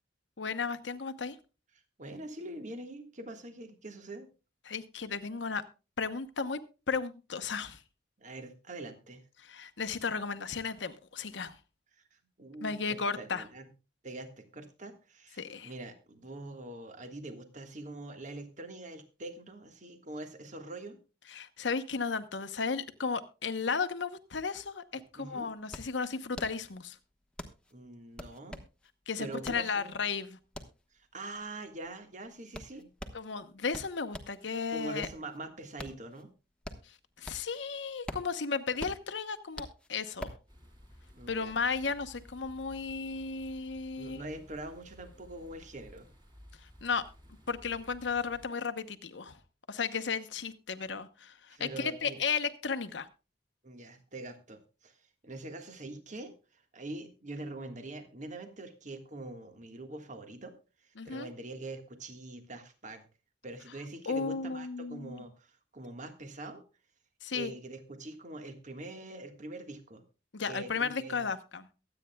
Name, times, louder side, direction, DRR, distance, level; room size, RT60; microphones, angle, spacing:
voice 1, 0.4-1.4 4.7-5.6 6.0-6.6 6.9-7.8 9.4-11.6 12.6-13.4 15.4-15.7 21.3-27.0 29.1-30.4 33.1-35.1 36.8-40.3 41.3-44.2 46.8-47.0 47.5-49.4 49.7-53.1 61.0-61.3 64.1-65.2 67.2-67.5 70.3-71.6, left 5 dB, 75° left, 9 dB, 0.9 m, -34 dB
voice 2, 2.0-4.3 8.2-9.2 11.9-13.7 14.0-21.0 24.9-25.5 27.7-28.6 29.2-29.9 30.9-32.9 34.7-36.3 41.1-41.5 44.0-46.1 51.5-52.2 53.6-60.5 60.8-63.0 63.4-66.6 67.3-70.0 70.5-71.3, right 2 dB, 40° right, 7 dB, 1.6 m, -44 dB
sound 1, 24.8-24.9 25.1-34.4 34.8-37.6 37.9-40.5, left 1 dB, 5° left, 1.1 m, -45 dB
sound 2, 40.5-48.4, equal, 25° right, 3.9 m, -55 dB
23.0 x 9.0 x 2.3 m, 0.31 s
head